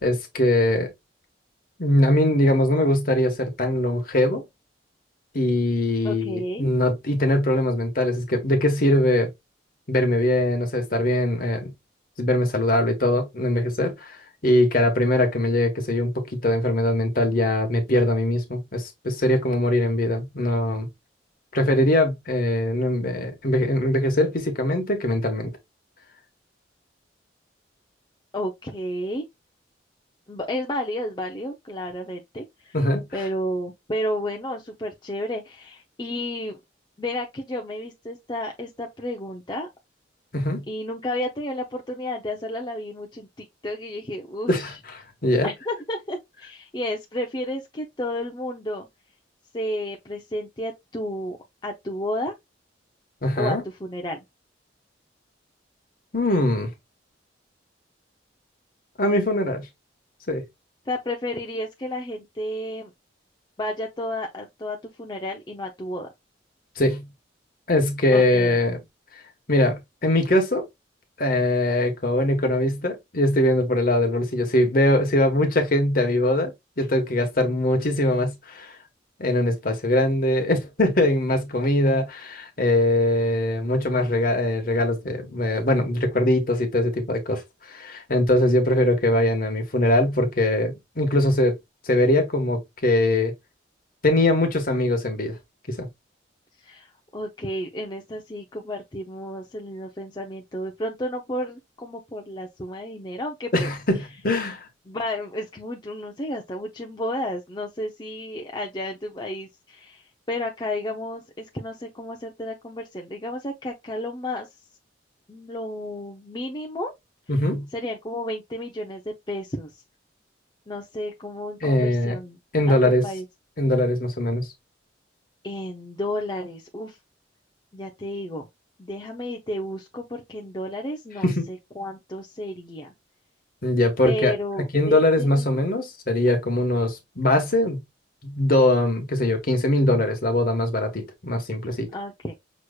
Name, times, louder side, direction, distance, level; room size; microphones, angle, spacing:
voice 1, 0.0-0.9 1.8-4.4 5.3-9.3 9.9-11.7 12.2-20.9 21.5-25.5 32.7-33.0 40.3-40.6 44.5-44.7 45.2-45.5 53.2-53.6 56.1-56.7 59.0-59.6 60.3-60.4 66.8-67.1 67.7-68.8 69.5-70.6 71.2-78.7 79.2-87.4 87.7-91.6 91.8-93.3 94.0-95.3 95.7-95.9 103.5-104.6 117.3-117.7 121.6-122.2 122.5-123.0 123.6-124.5 131.2-131.4 133.6-134.3 134.6-137.8 138.2-141.9, left 1 dB, 50° left, 1.2 m, -22 dB
voice 2, 6.0-6.7 28.3-29.3 30.3-32.8 33.1-36.6 37.0-39.7 40.7-44.8 45.4-48.9 49.5-51.4 51.6-52.3 53.4-54.2 60.9-62.9 63.6-66.1 68.1-68.6 96.6-103.7 104.9-110.0 110.3-114.5 115.3-116.9 117.7-119.7 120.7-122.4 122.7-123.3 125.4-127.0 127.7-128.5 128.8-132.9 134.0-135.5 141.9-142.3, left 1 dB, 25° left, 0.6 m, -32 dB
6.3 x 3.0 x 2.2 m
head